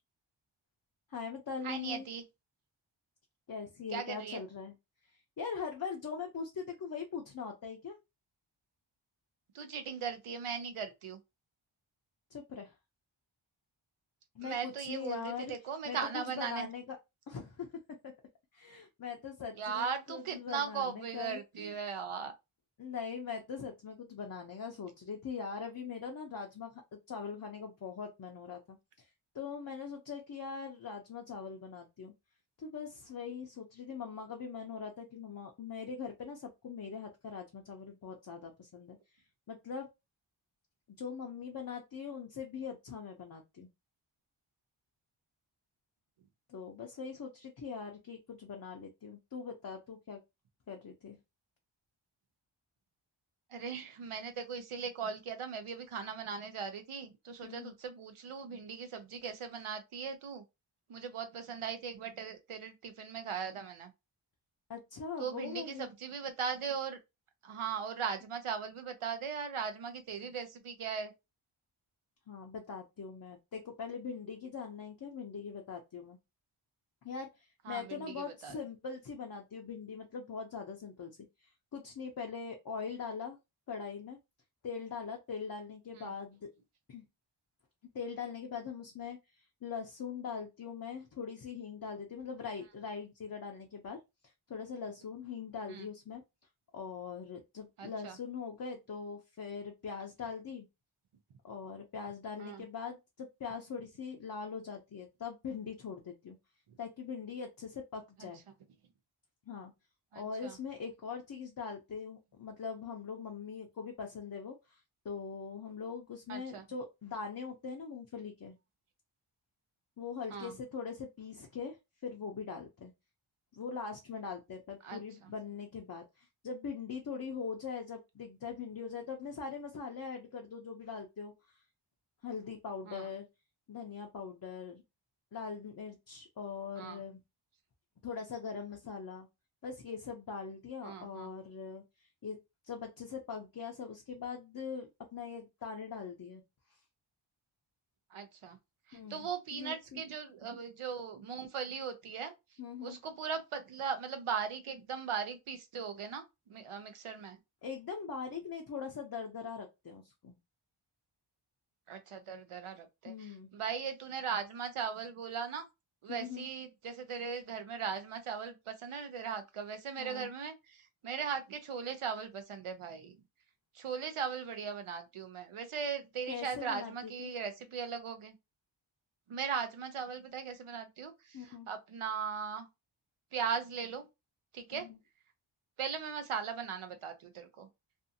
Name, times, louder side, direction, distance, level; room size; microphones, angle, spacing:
voice 1, 1.1-2.1 3.5-4.7 5.4-8.0 12.3-12.7 14.4-15.5 15.9-17.0 17.3-18.1 18.5-21.7 22.8-26.8 27.1-29.1 29.3-32.1 32.6-39.0 39.5-39.9 41.0-43.7 46.5-50.2 50.7-51.2 57.4-57.7 64.7-65.9 72.3-76.2 77.0-81.2 81.7-83.4 83.7-84.2 84.6-86.5 86.9-87.0 87.9-89.2 89.6-94.0 94.5-96.2 96.7-100.7 101.4-106.4 106.8-108.4 109.5-109.7 110.1-114.8 115.0-118.6 120.0-121.8 122.0-122.9 123.5-131.3 132.2-133.3 133.7-134.8 135.3-137.2 138.0-139.3 139.6-141.8 142.2-142.4 142.7-146.4 148.9-150.0 152.6-153.0 157.6-160.4 163.0-163.5 166.1-166.5 170.0-170.3 176.3-177.3 181.3-181.7 184.7-185.0, left 6 dB, 45° left, 0.5 m, -42 dB
voice 2, 1.6-2.2 3.9-4.4 9.5-11.2 14.4-16.7 19.6-22.3 53.5-60.4 60.9-63.9 65.2-67.0 67.4-71.1 77.6-78.6 85.9-86.1 95.7-95.9 97.8-98.2 102.4-102.6 110.1-110.5 116.3-116.6 120.3-120.5 124.8-125.0 132.9-133.1 136.8-137.0 140.8-141.3 148.1-148.6 148.9-152.3 152.8-156.2 156.5-157.4 161.9-165.7 166.0-173.2 173.7-178.3 179.3-182.7 183.3-184.1 184.5-184.9 185.8-187.7, right 6 dB, 85° right, 0.7 m, -39 dB
2.6 x 2.4 x 2.6 m
wide cardioid pair, 90°, 49 cm